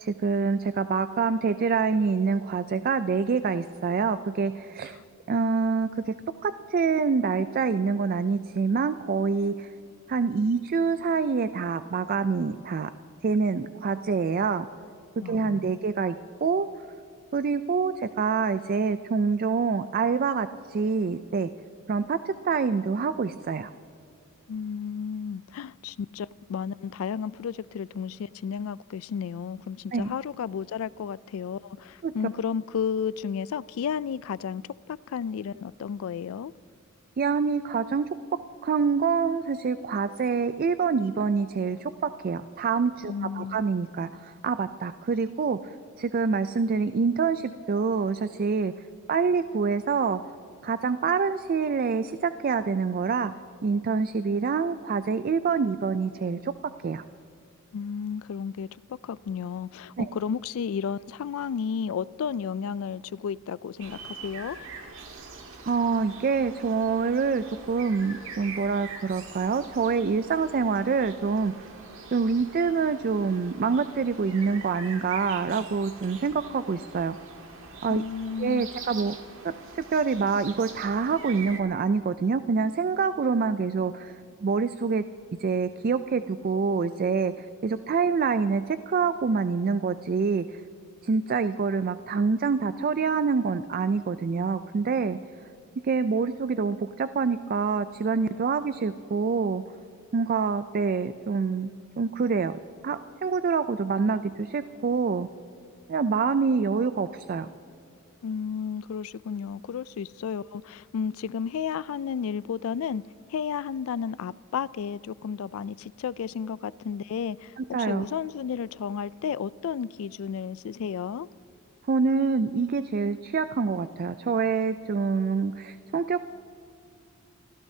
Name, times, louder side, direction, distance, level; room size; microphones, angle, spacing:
voice 1, 0.0-5.0 5.3-6.1 6.4-9.7 10.1-12.9 13.2-14.7 15.3-16.2 16.4-16.7 17.3-21.5 21.9-23.7 29.9-30.1 32.0-32.1 37.2-38.1 38.6-48.7 49.1-50.2 50.6-53.3 53.6-56.5 56.8-57.0 60.0-60.1 65.7-71.7 72.1-77.2 77.8-78.0 78.4-79.1 79.9-85.0 85.4-90.6 91.0-95.2 95.8-99.6 100.1-101.7 102.0-102.5 102.8-105.3 105.9-107.5 117.6-118.0 121.9-126.3, right 5 dB, 45° right, 0.4 m, -26 dB
voice 2, 15.2-15.8 24.5-36.5 43.1-43.6 57.7-64.6 77.9-78.7 108.2-113.0 113.3-121.3, left 7 dB, 70° left, 0.3 m, -32 dB
sound 1, 63.8-81.6, right 4 dB, 65° right, 1.7 m, -44 dB
28.5 x 15.0 x 2.8 m
head